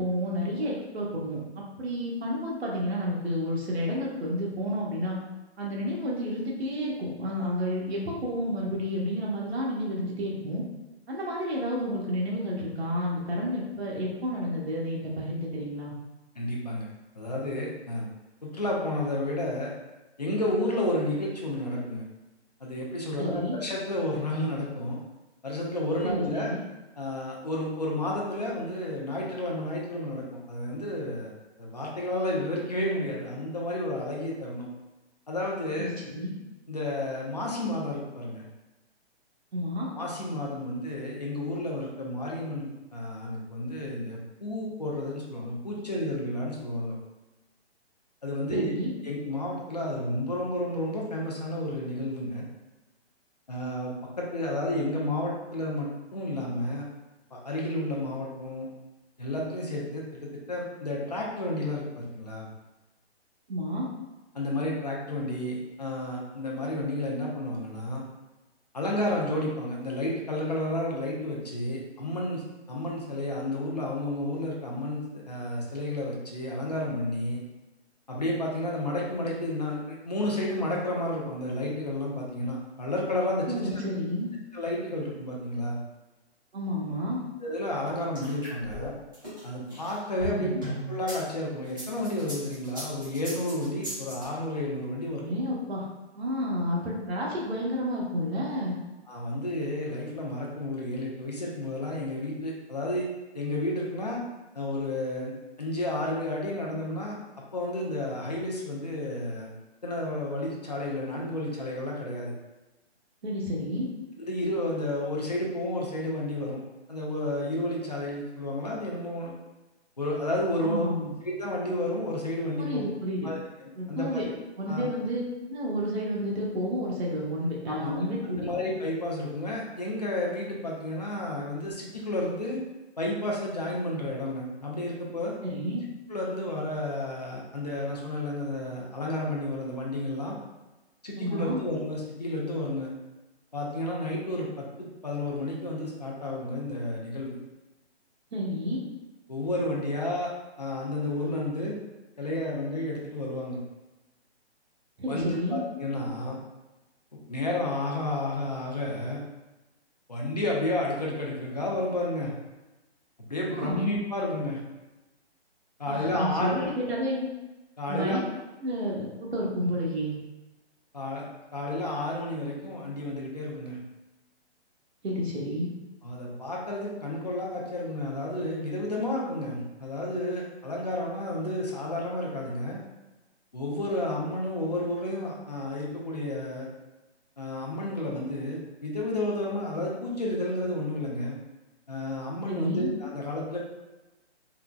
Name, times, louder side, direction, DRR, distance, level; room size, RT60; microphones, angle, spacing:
voice 1, 0.0-5.2 5.6-10.6 11.1-15.9 23.2-23.6 26.0-26.6 35.8-36.3 39.5-39.9 48.5-48.9 63.5-63.9 83.5-84.3 86.5-87.3 90.4-90.7 95.2-95.9 96.2-98.8 113.2-113.9 120.6-121.1 122.6-123.3 123.8-124.3 124.6-125.2 125.5-128.5 135.4-135.8 141.2-141.6 148.3-148.8 155.0-155.6 163.5-163.9 165.9-167.3 167.9-168.2 168.6-170.2 175.0-175.7 192.5-192.9, equal, 65° right, -3 dB, 0.8 m, -30 dB
voice 2, 16.4-16.9 17.2-18.1 18.4-19.7 20.2-22.0 22.6-25.0 25.4-26.5 27.0-31.3 31.6-34.7 35.3-35.9 36.7-38.4 39.9-42.6 42.9-47.0 48.2-48.7 49.0-52.4 53.5-56.9 57.3-58.7 59.2-62.5 64.3-68.0 68.7-72.4 72.7-77.4 78.1-83.8 84.5-85.8 87.4-88.9 89.4-90.5 90.9-95.3 99.1-103.1 103.3-104.2 104.5-105.3 105.6-107.2 107.5-109.5 109.8-112.3 114.2-116.6 116.9-119.3 120.0-120.9 121.2-122.8 123.2-124.3 124.7-124.9 127.7-132.6 133.0-135.3 136.1-140.3 141.0-142.9 143.5-147.4 149.3-150.3 150.6-151.8 152.2-153.6 155.1-156.4 157.3-159.2 160.1-162.3 163.3-164.6 165.8-166.7 167.8-168.2 170.9-171.2 171.5-173.8 176.0-182.8 183.5-186.7 187.4-191.4 191.9-193.6, left 1 dB, 40° left, -3 dB, 0.5 m, -31 dB
sound 1, 87.9-91.2 91.7-94.2, equal, 20° right, 0.7 m, -38 dB
3.8 x 2.2 x 2.2 m, 1.1 s
hypercardioid pair, 180°, 34 cm